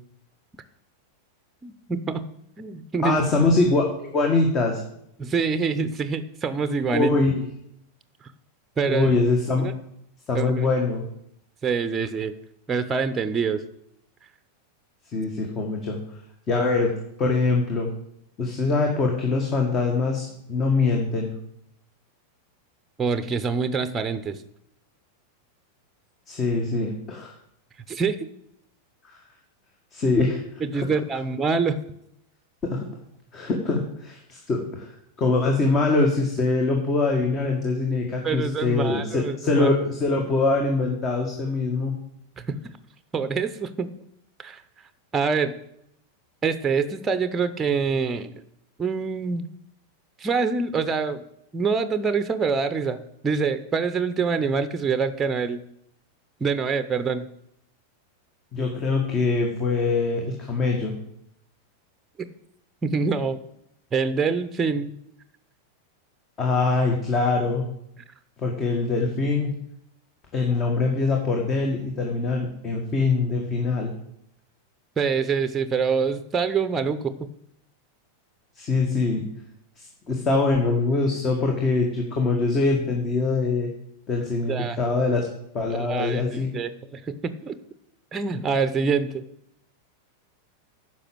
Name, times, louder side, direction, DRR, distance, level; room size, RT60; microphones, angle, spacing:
voice 1, 1.6-2.3 2.6-3.2 5.2-7.1 8.8-9.1 9.6-9.7 10.3-10.6 11.6-12.3 12.7-13.6 23.0-24.4 27.9-28.3 30.7-31.8 38.2-39.7 42.4-42.6 43.1-43.9 44.4-44.6 45.1-45.6 46.4-48.3 48.8-49.5 50.2-51.2 51.5-55.6 56.4-57.3 62.8-63.4 63.9-64.9 75.0-77.1 84.5-84.8 85.8-86.2 86.5-87.6 88.1-89.2, right 5 dB, 15° right, 12 dB, 0.8 m, -25 dB
voice 2, 3.0-4.8 6.9-7.5 8.9-9.7 10.3-11.0 15.1-16.0 16.5-16.9 17.2-17.9 18.4-21.4 26.3-27.3 29.0-29.2 29.9-30.4 30.7-30.9 32.6-32.8 33.3-34.9 35.2-41.9 58.5-61.0 66.4-67.6 68.4-69.5 70.3-73.9 78.6-79.2 79.8-83.7 84.1-85.3 85.5-86.5, left 3 dB, 30° left, 2 dB, 1.7 m, -23 dB
10.0 x 6.1 x 7.7 m, 0.75 s
figure-of-eight pair, 90°, 0 cm